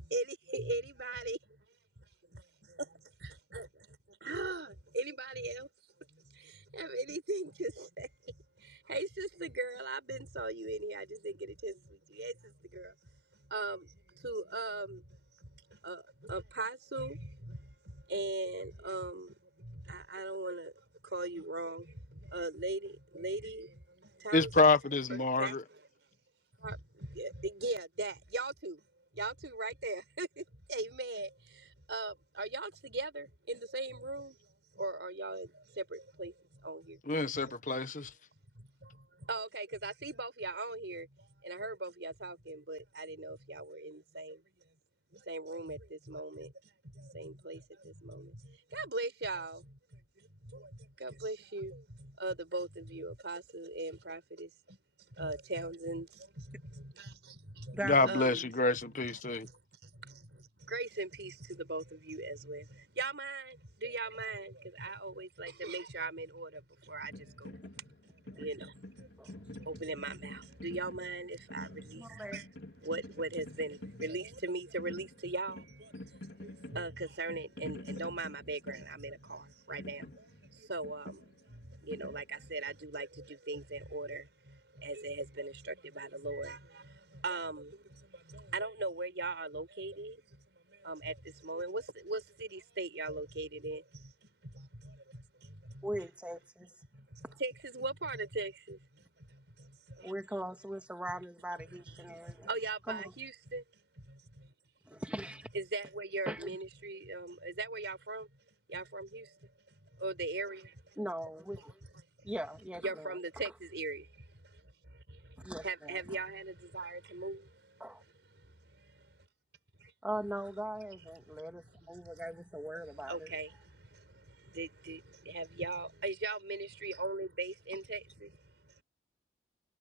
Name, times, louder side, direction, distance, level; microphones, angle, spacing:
voice 1, 0.0-1.4 2.8-3.7 4.1-5.7 6.1-13.0 13.3-24.6 25.1-25.9 26.6-28.8 29.1-34.4 34.7-37.0 37.4-37.6 38.0-38.1 38.6-44.4 45.1-46.5 46.8-54.8 55.1-57.8 58.1-58.5 59.0-72.5 72.8-94.1 94.4-95.9 96.9-100.1 101.7-103.6 104.0-104.5 104.9-105.0 105.5-108.3 108.7-110.8 112.2-112.3 112.8-117.8 118.4-119.3 119.8-119.9 121.3-121.4 122.0-122.2 122.8-128.7, right 2 dB, 85° right, 5.3 m, -40 dB
voice 2, 24.3-25.6 37.1-38.1 57.8-59.5, left 3 dB, 45° left, 1.5 m, -28 dB
voice 3, 57.7-58.5 69.2-69.3 71.9-72.4 95.8-96.7 97.2-97.3 100.0-102.5 102.9-103.0 104.8-105.5 106.3-106.6 111.0-111.8 112.2-113.2 115.4-116.0 117.8-118.0 120.0-123.3, right 1 dB, 5° right, 2.7 m, -40 dB
sound 1, 67.0-82.8, left 1 dB, 85° left, 3.9 m, -49 dB
head